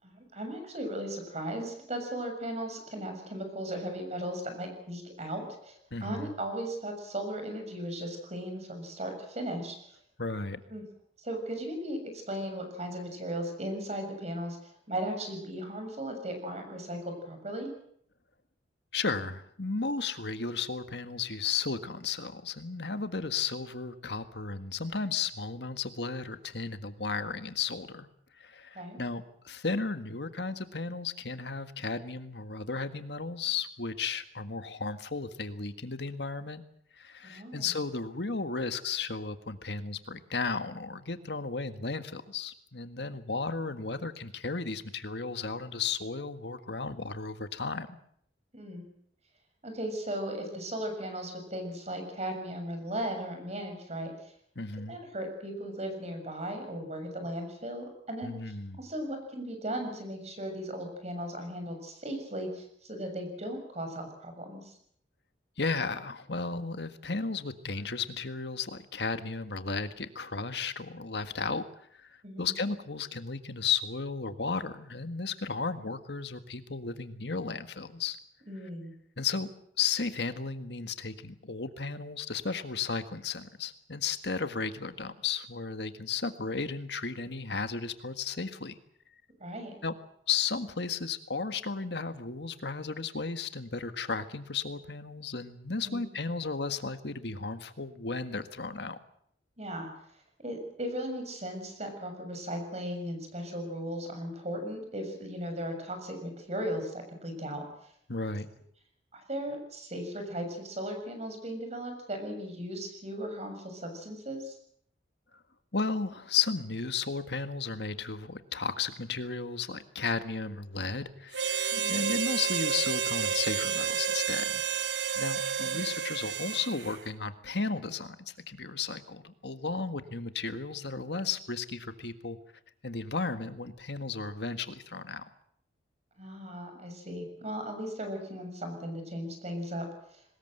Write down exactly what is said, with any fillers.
Um, I'm actually really surprised that solar panels can have chemicals or heavy metals that might leak out. I Hmm. always thought solar energy was just clean from start to finish. Right. Mm. So, could you maybe explain what kinds of materials inside the panels might actually be harmful if they aren't recycled properly? Sure. Most regular solar panels use silicon cells and have a bit of silver, copper, and sometimes small amounts of lead or tin in the wiring and solder. Okay. Now, thinner, newer kinds of panels can have cadmium or other heavy metals, which are more harmful if they leak into the environment. And Oh, so the real risks show up when panels break down or get thrown away in landfills. And then water and weather can carry these materials out into soil or groundwater over time. hmm. Okay, so if the solar panels with things like cadmium or lead aren't managed right, could that Mhm. hurt people who live nearby or work at the landfill? And then Mhm. also, what can be done to make sure these old panels are handled safely so that they don't cause health problems? Yeah, well, if panels with dangerous materials like cadmium or lead get crushed or left out, those Hmm. chemicals can leak into soil or water, and this could harm workers or people living near landfills. Mm, And so, safe handling means taking old panels to special recycling centers instead of regular dumps, where they can separate and treat any hazardous parts safely. right. Now, some places are starting to have rules for hazardous waste and better tracking for solar panels, and this way, Hmm. panels are less likely to be harmful when they're thrown out. Yeah, it it really makes sense that proper recycling and special rules are important if, you know, there are toxic materials that could leak out. Right. Are there safer types of solar panels being developed that maybe use fewer harmful substances? Well, some new solar panels are made to avoid toxic materials like cadmium or lead, and they Hmm. mostly use silicon and safer metals instead. Now, Okay. researchers are also working on panel designs that can be recycled, along with new materials that are less risky for people and the environment when panels are eventually thrown out. Ah, I see. Well, at least they're working on something to change things up.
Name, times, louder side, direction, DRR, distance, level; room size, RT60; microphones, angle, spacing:
voice 1, 0.0-9.8 10.7-10.8 11.2-17.7 28.7-29.0 37.2-37.7 48.5-48.8 49.6-54.3 54.9-64.7 72.2-72.6 78.5-78.9 89.4-89.7 95.8-96.1 99.6-99.9 100.4-107.6 109.1-114.6 121.7-122.0 125.6-125.8 136.2-139.9 140.1-140.2, equal, 40° right, 6 dB, 6.9 m, -37 dB
voice 2, 5.9-6.3 10.2-10.6 18.9-28.1 28.4-36.6 36.9-48.0 54.5-55.0 58.2-58.8 65.6-71.6 71.9-78.2 79.2-79.5 79.8-88.8 89.8-89.9 90.3-99.0 108.1-108.5 115.7-124.6 125.1-132.4 132.8-135.2, left 5 dB, 70° left, 10 dB, 1.7 m, -34 dB
Harmonica, 121.3-127.0, right 7 dB, 75° right, 1.5 m, -30 dB
23.5 x 20.0 x 7.9 m, 0.67 s
head